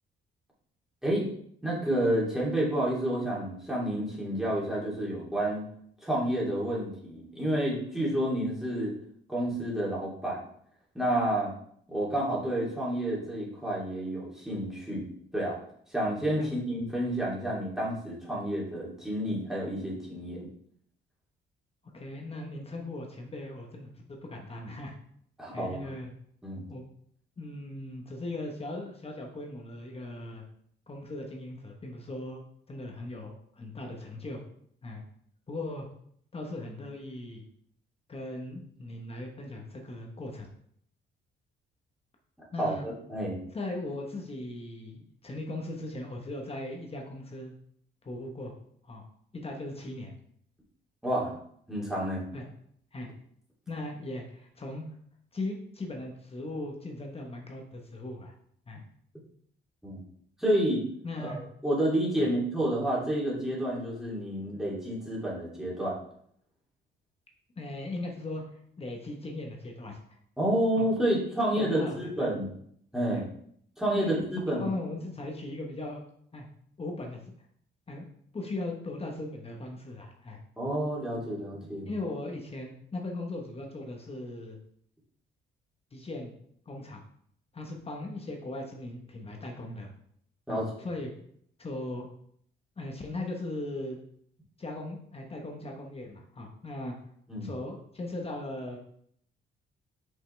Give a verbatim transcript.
诶，那个前辈，不好意思，我想向您请教一下，就是有关创业的问题。因为据说您是公司的老板，那我刚好对创业这一块也有兴趣。对啊，想先请您分享一下你当时创业的经历，还有一些经验。OK，那您称呼我前辈，我真的是不敢当，哎，因好，为嗯，我嗯只是一个小小小规模的一个公司的经营者，并不是说真的很有很大的成就，哎，不过倒是很乐意跟您来分享这个过程。那好的，哎，在我自己成立公司之前，我只有在一家公司服务过，哦，一待就是七年。哇，很长哎，对，哎，那也从基基本的职务晋升到蛮高的职务吧，哎，嗯，所以呃，那我的理解没嗯，错的话，这一个阶段就是你累积资本的阶段。呃，应该是说累积经验的阶段。哦，哦，所以创业的通常的话，资本，哎，哎，创业的哎，通通资本，常我们是采取一个比较哎无本的，哎，不需要多大资本的方式啦，哎，哦，了解了解，因为我以前那份工作主要做的是旗舰工厂，它是帮一些国外知名品牌代工的，哦，了解，所以说，呃，形态就是加工，哎、代工加工业嘛，啊，那嗯，所牵涉到了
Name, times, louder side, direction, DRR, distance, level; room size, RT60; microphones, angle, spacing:
voice 1, 1.6-5.7 6.0-8.9 9.3-10.5 10.9-11.5 11.9-15.1 15.3-15.6 15.9-20.5 25.4-25.8 26.4-26.6 42.6-43.4 51.0-51.4 51.7-52.2 59.8-60.0 60.4-60.8 61.2-66.0 70.4-72.6 72.9-73.2 73.8-74.7 80.6-81.9 90.5-90.7 97.3-97.5, right 1 dB, ahead, -6 dB, 2.8 m, -29 dB
voice 2, 21.9-25.0 25.5-26.1 26.7-26.8 27.4-30.4 30.9-32.4 32.7-34.4 34.8-35.0 35.5-35.9 36.3-37.5 38.1-40.5 42.5-42.9 43.5-47.5 48.0-48.5 48.8-49.1 49.3-50.1 52.3-52.4 52.9-53.1 53.7-54.8 55.3-58.3 58.7-58.8 61.0-61.4 62.2-62.3 67.6-68.4 68.8-70.0 70.8-70.9 71.5-72.3 73.1-73.2 73.9-74.1 74.6-76.0 76.3-76.5 76.8-77.3 77.9-78.0 78.3-80.4 81.8-84.6 85.9-86.3 86.7-87.0 87.5-89.9 90.5-91.1 91.6-92.1 92.8-94.0 94.6-96.9 97.4-98.8, left 2 dB, 30° left, 1 dB, 1.1 m, -38 dB
5.6 x 5.6 x 3.3 m, 0.65 s
cardioid pair, 90°, 20 cm